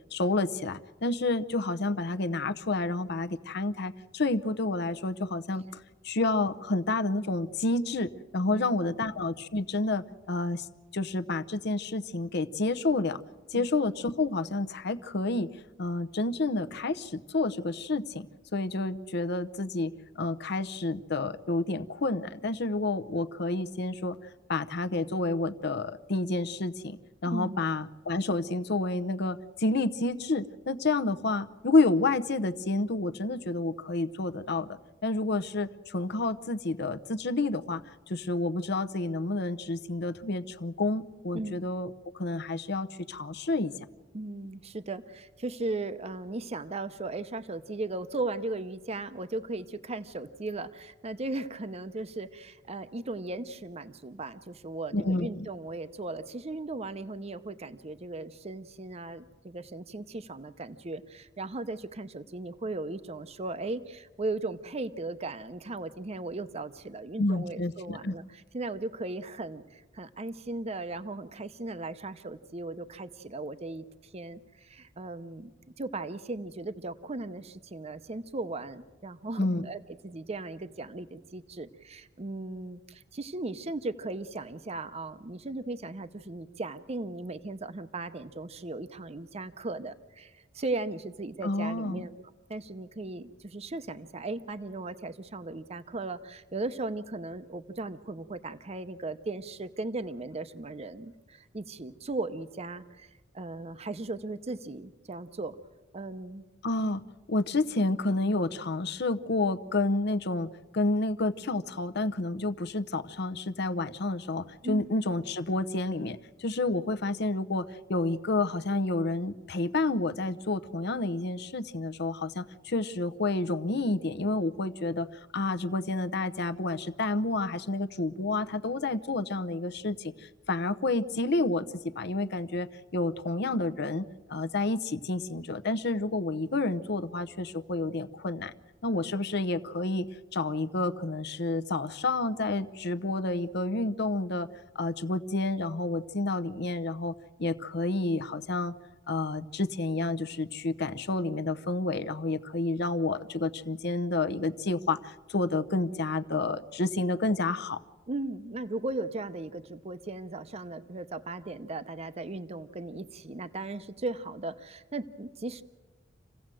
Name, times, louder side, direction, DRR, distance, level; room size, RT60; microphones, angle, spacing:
voice 1, 0.1-10.7 10.9-13.2 13.5-15.5 15.8-18.3 18.5-24.2 24.5-34.7 35.0-37.8 38.1-43.7 54.9-55.5 67.2-68.2 79.4-79.7 91.4-92.0 106.6-107.0 107.3-125.1 125.3-131.7 131.9-138.5 138.8-140.1 140.3-144.5 144.7-147.1 147.4-148.7 149.1-157.8, left 2 dB, 60° left, 10 dB, 0.8 m, -29 dB
voice 2, 8.5-9.0 13.5-13.7 27.3-27.6 41.3-41.6 44.1-75.5 75.8-103.1 103.3-105.6 105.9-106.4 114.6-114.8 158.1-165.6, right 2 dB, 35° right, 10 dB, 0.7 m, -37 dB
27.5 x 16.0 x 7.6 m, 1.2 s
head